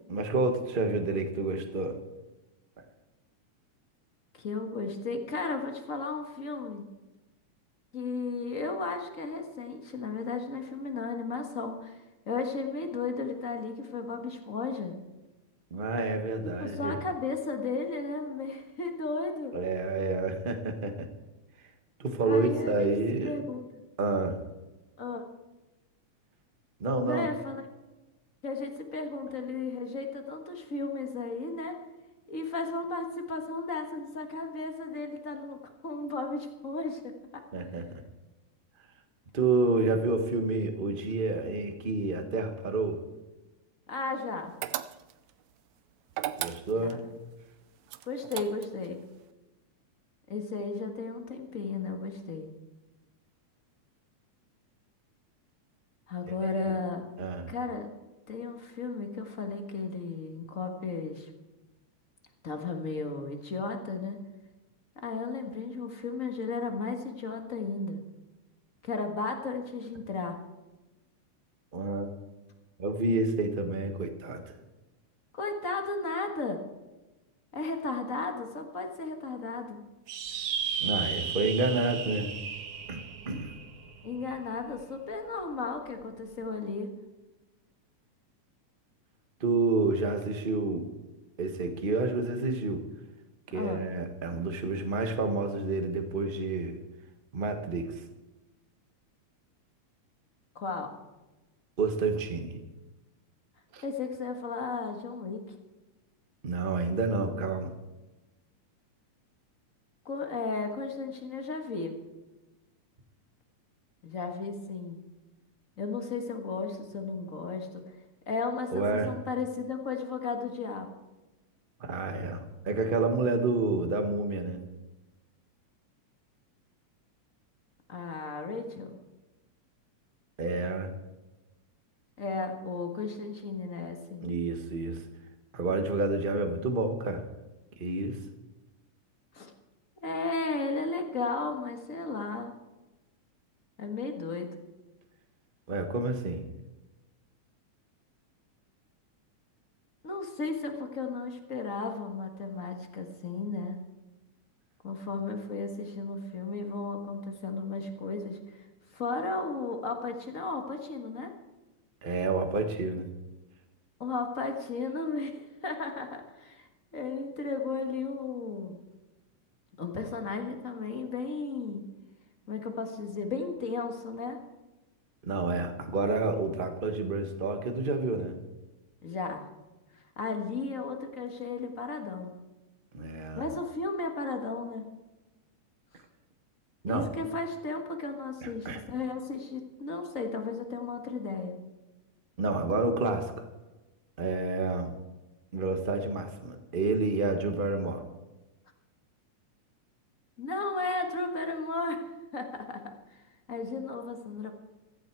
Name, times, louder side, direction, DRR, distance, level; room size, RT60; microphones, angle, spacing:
voice 1, 0.1-2.0 15.7-17.0 19.5-21.1 22.0-23.3 24.0-24.4 26.8-27.3 37.5-37.8 39.3-43.0 46.4-47.0 56.3-56.4 57.2-57.5 71.7-72.1 72.8-74.4 80.8-82.3 82.9-83.5 89.4-90.8 91.4-92.8 93.5-96.8 97.3-98.0 101.8-102.6 103.7-103.8 106.4-107.7 118.7-119.1 121.8-124.6 130.4-130.9 134.2-135.0 135.5-137.2 137.8-138.2 145.7-146.5 162.0-163.1 175.2-178.4 182.9-183.4 186.8-187.1 188.4-188.8 192.4-193.3 194.2-194.9 195.5-198.0, right 3 dB, 35° right, 6 dB, 0.8 m, -29 dB
voice 2, 4.3-6.8 7.9-15.0 16.6-19.6 22.3-22.9 23.2-23.6 25.0-25.2 27.0-27.6 28.4-31.8 32.3-37.4 43.9-44.5 46.9-47.0 48.1-49.0 50.3-52.5 56.1-57.1 57.5-57.9 58.3-61.3 62.4-64.2 65.0-68.0 68.8-70.4 75.3-76.6 77.5-79.8 84.0-86.9 93.5-93.8 100.5-100.9 103.8-105.6 110.0-112.0 114.0-115.0 115.8-117.8 118.3-120.9 127.9-129.0 132.2-134.3 139.3-139.5 140.0-142.5 143.8-144.5 150.0-153.8 154.8-158.6 158.9-161.3 164.0-168.8 169.8-171.8 172.5-174.4 179.0-179.4 179.9-182.3 183.4-184.9 186.9-191.6 200.4-202.0 202.3-203.2 203.5-204.5, left 4 dB, 35° left, 5 dB, 1.4 m, -34 dB
sound 1, 44.6-45.3 46.1-47.0 47.9-48.9, right 13 dB, 75° right, 1.9 m, -35 dB
sound 2, 80.1-84.8, right 7 dB, 60° right, 2.0 m, -35 dB
16.0 x 14.5 x 4.7 m, 1.1 s
omnidirectional pair, 3.4 m